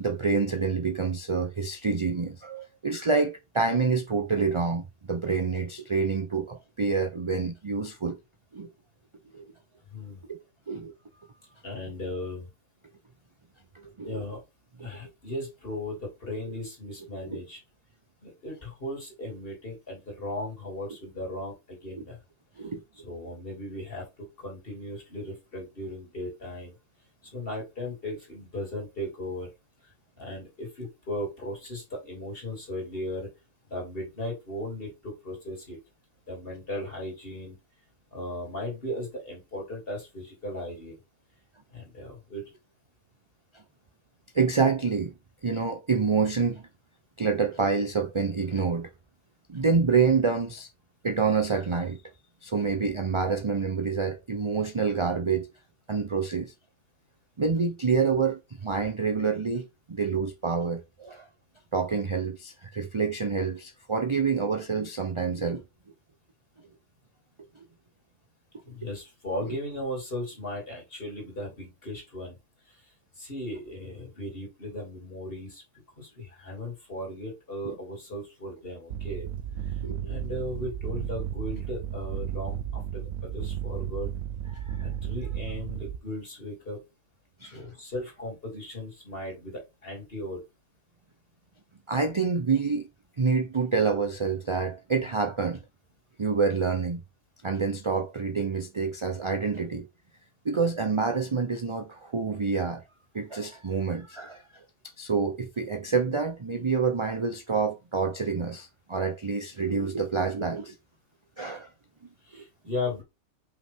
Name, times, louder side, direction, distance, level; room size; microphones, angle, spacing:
voice 1, 0.0-8.2 8.5-8.7 9.3-9.5 10.3-10.4 10.7-10.9 13.7-14.2 17.2-17.4 21.9-22.0 22.6-22.8 43.5-43.6 44.3-45.1 45.4-46.7 47.2-48.9 49.5-50.7 51.0-52.0 52.4-55.5 55.9-56.5 57.4-61.3 61.7-65.6 67.4-67.7 69.4-69.5 77.6-77.7 79.8-80.1 84.6-84.9 87.4-87.6 91.9-92.9 93.2-95.6 96.2-97.0 97.4-99.9 100.4-102.8 103.1-104.6 105.0-110.7 111.4-111.7 112.3-112.4, right 5 dB, 40° right, 0.4 m, -27 dB
voice 2, 11.6-12.5 14.0-14.4 14.8-17.6 18.2-22.2 23.0-26.7 27.3-29.5 30.2-33.3 33.7-35.8 36.3-37.5 38.1-41.0 41.7-42.4 68.6-72.4 72.7-72.8 73.2-75.6 76.0-79.3 79.7-79.8 80.0-84.1 84.8-86.8 87.4-90.4 112.2-113.0, left 1 dB, 40° left, 2.9 m, -37 dB
sound 1, 78.9-86.0, right 10 dB, 70° right, 1.1 m, -34 dB
5.5 x 5.2 x 3.5 m
omnidirectional pair, 1.5 m